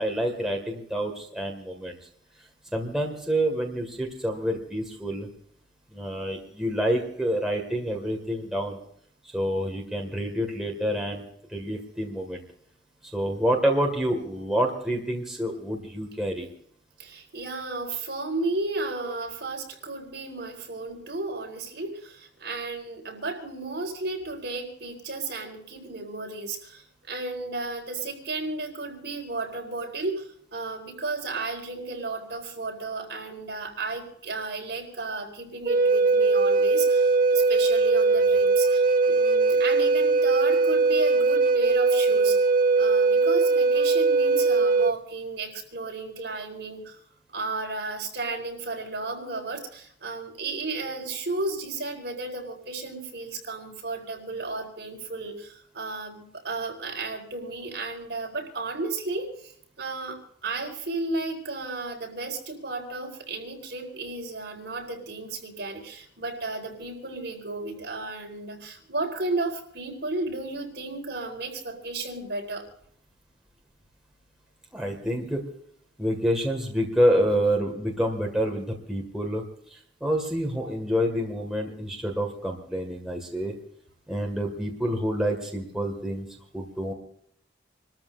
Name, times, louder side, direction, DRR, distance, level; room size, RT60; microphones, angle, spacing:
voice 1, 0.0-2.0 2.7-5.3 5.9-8.8 9.3-11.2 11.5-12.4 13.1-16.5 74.7-75.5 76.0-79.4 79.7-83.5 84.1-86.3 86.5-86.9, equal, 5° right, 0 dB, 2.0 m, -27 dB
voice 2, 17.0-42.4 42.8-47.0 47.3-59.5 59.8-72.7, right 3 dB, 65° right, 1 dB, 4.3 m, -33 dB
Wind instrument woodwind instrument, 35.7-44.9, right 3 dB, 45° right, 0.5 m, -20 dB
28.0 x 13.5 x 2.6 m, 0.65 s
head